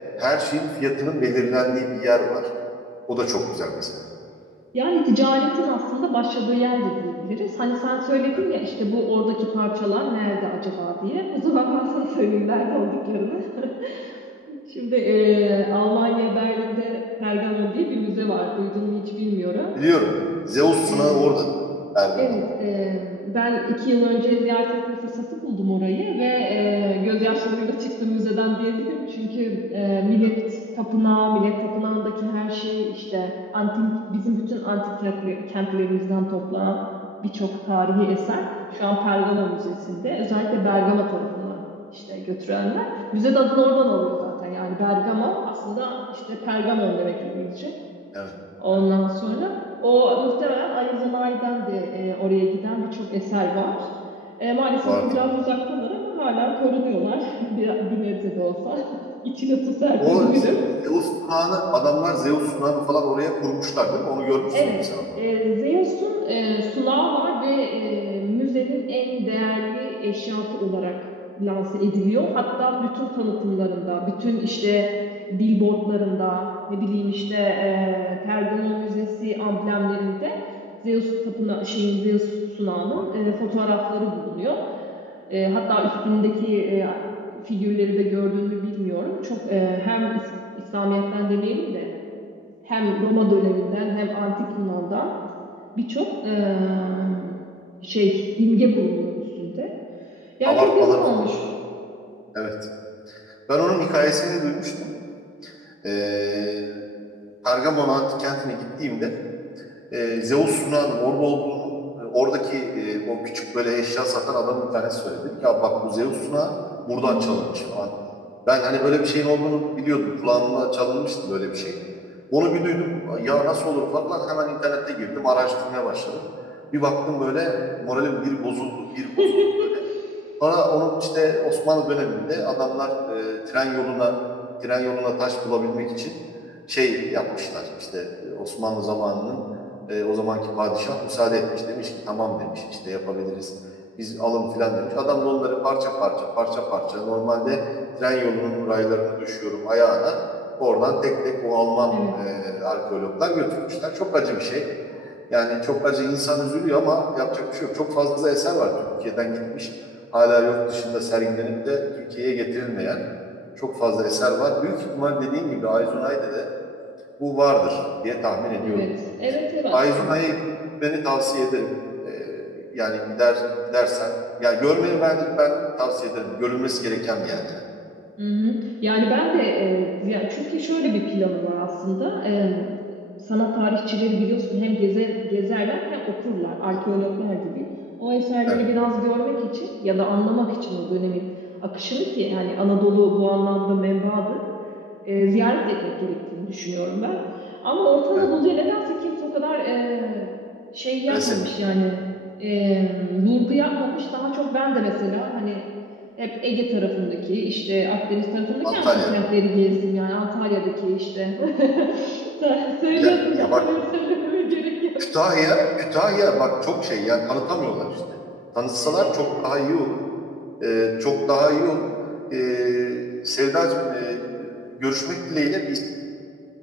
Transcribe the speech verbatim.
Her şeyin fiyatının belirlendiği bir yer var. O da çok güzel mesela. Yani ticaretin aslında başladığı yer de diyebiliriz. Hani sen söyledin ya işte bu oradaki parçalar nerede acaba diye. O zaman ben sana söyleyeyim nerede olduklarını. Şimdi eee Almanya Berlin'de Pergamon diye bir müze var. Duydun mu hiç bilmiyorum. Biliyorum. Zeus sunağı Eee orada. Pergamon. Evet, eee, ben iki yıl önce ziyaret etme fırsatı buldum orayı ve eee gözyaşlarıyla çıktım müzeden diyebilirim. Çünkü eee, Millet Tapınağı, Millet Tapınağı'ndaki her şey işte antik, bizim bütün antik kentler- kentlerimizden toplanan birçok tarihi eser şu an Pergamon Müzesi'nde. Özellikle Bergama tarafına işte götürenler. Müze de adını oradan alıyor zaten. Yani Bergama aslında işte Pergamon demek İngilizce. Evet. Ondan sonra o muhtemelen Arizona'dan de e, oraya giden birçok eser var. E, maalesef Var. biraz uzaktalar ama hala korunuyorlar. bir, bir nebze de olsa. İçine su O serpebilirim. Zeus sunağını, adamlar Zeus sunağını falan oraya kurmuşlar değil mi? Onu görmüşsün Evet, sen. e, Zeus'un e, sunağı var ve e, müzenin en değerli eşyası olarak lanse ediliyor. Hatta bütün tanıtımlarında, bütün işte billboardlarında, ne bileyim işte e, Pergamon Müzesi amblemlerinde Zeus tapınağı, şeyin Zeus sunağının e, fotoğrafları bulunuyor. E, hatta üstündeki e, figürleri de gördüğümü bilmiyorum. Çok e, hem İs- İslamiyet'ten demeyelim de hem Roma döneminden hem Antik Yunan'dan birçok e, şey imge bulunuyor üstünde. Yani çok güzel Abartmaları olmuş. falan. Evet. Ben onun hikayesini duymuştum. Ee, Pergamon antik kentine gittiğimde e, Zeus sunağının orada olduğunu, e, oradaki e, o küçük böyle eşya satan adamın bir tanesi söyledi. Ya bak bu Zeus sunağı buradan çalınmış falan. Ben hani böyle bir şeyin olduğunu biliyordum. Kulağımda çalınmıştı böyle bir şey. Onu bir duydum. Ya nasıl olur falan. Hemen internette girdim, araştırmaya başladım. Bir baktım böyle moralim bir bozuldu, bir bozuldu böyle. Sonra onun işte Osmanlı döneminde adamlar e, tren yoluna tren yoluna taş bulabilmek için şey yapmışlar. İşte Osmanlı zamanının e, o zamanki padişah müsaade etmiş, demiş ki tamam demiş, işte yapabiliriz. Biz alın filan demiş. Adam da onları parça parça parça parça normalde tren yolunun raylarını düşüyorum ayağına. Oradan tek tek o Alman Evet. e, arkeologlar götürmüşler. Çok acı bir şey. Yani çok acı, insan üzülüyor ama yapacak bir şey yok. Çok fazla eser var Türkiye'den gitmiş. Hala yurt dışında sergilenip de Türkiye'ye getirilmeyen çok fazla eser var. Büyük ihtimal dediğin gibi Arizona'da bu vardır diye tahmin ediyorum. Evet, evet, evet. Arizona'yı beni tavsiye ederim. Ee, yani gider gidersen, yani görmeni ben ben tavsiye ederim. Görülmesi gereken bir yer. Hı hı. Yani ben de e, ya çünkü şöyle bir planı var aslında. E, sanat tarihçileri biliyorsun hem gezer, gezerler hem okurlar, arkeologlar gibi. O eserleri Evet. biraz görmek için ya da anlamak için o dönemin akışını ki yani Anadolu bu anlamda menbaıdır, e, ziyaret etmek gerektiğini düşünüyorum ben. Ama Orta Evet. Anadolu'ya nedense kimse o kadar e, şey Resim. yapmamış yani e, vurgu yapmamış. Daha çok ben de mesela hani hep Ege tarafındaki işte Akdeniz tarafındaki antik Antalya. kentleri gezdim yani Antalya'daki işte. Ya, Söylüyorum ya bak ya söylememe gerek yok. Kütahya, Kütahya bak çok şey yani tanıtamıyorlar işte. Tanıtsalar çok daha iyi olur. Ee, çok daha iyi olur. Ee, Sevdacığım e, görüşmek dileğiyle biz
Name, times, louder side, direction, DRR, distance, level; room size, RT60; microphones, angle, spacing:
voice 1, 0.2-2.4 3.1-4.0 19.8-21.6 21.9-22.4 48.1-48.3 48.7-48.8 54.8-55.0 60.0-60.5 60.8-64.5 64.9-65.0 82.9-83.0 100.5-101.2 102.3-102.5 103.1-103.2 103.5-104.9 105.4-105.5 105.8-106.9 107.4-109.1 109.6-109.7 109.9-116.5 116.9-117.9 118.5-121.8 122.3-126.2 126.7-129.4 130.4-134.1 134.6-136.2 136.7-139.4 139.9-143.5 144.0-147.6 148.0-150.2 150.6-154.6 154.9-158.7 159.0-159.7 160.1-163.0 163.6-166.5 167.2-168.9 169.7-170.4 170.8-171.8 172.0-177.6 188.5-188.6 198.2-198.3 201.1-201.4 208.6-209.1 212.9-213.6 215.1-218.0 218.5-220.0 220.6-221.8 222.3-225.8, equal, 5° right, -3 dB, 0.9 m, -23 dB
voice 2, 4.7-14.2 14.5-19.7 20.9-21.2 22.2-36.8 37.2-38.4 38.7-41.6 41.9-47.7 48.6-49.5 49.8-53.9 54.4-58.9 59.2-60.6 64.5-64.8 65.1-71.0 71.4-74.9 75.3-80.4 80.8-84.8 85.3-87.0 87.3-90.2 90.7-91.9 92.6-95.1 95.8-97.4 97.8-99.7 100.4-101.4 117.0-117.5 128.9-130.1 151.9-152.1 168.6-168.9 169.2-170.1 178.2-182.7 183.3-187.7 188.0-191.3 191.6-194.4 195.0-200.3 200.7-202.0 202.4-205.7 206.2-215.1 218.8-219.5, equal, 45° right, 1 dB, 0.8 m, -22 dB
17.5 x 6.8 x 6.2 m, 2.5 s
head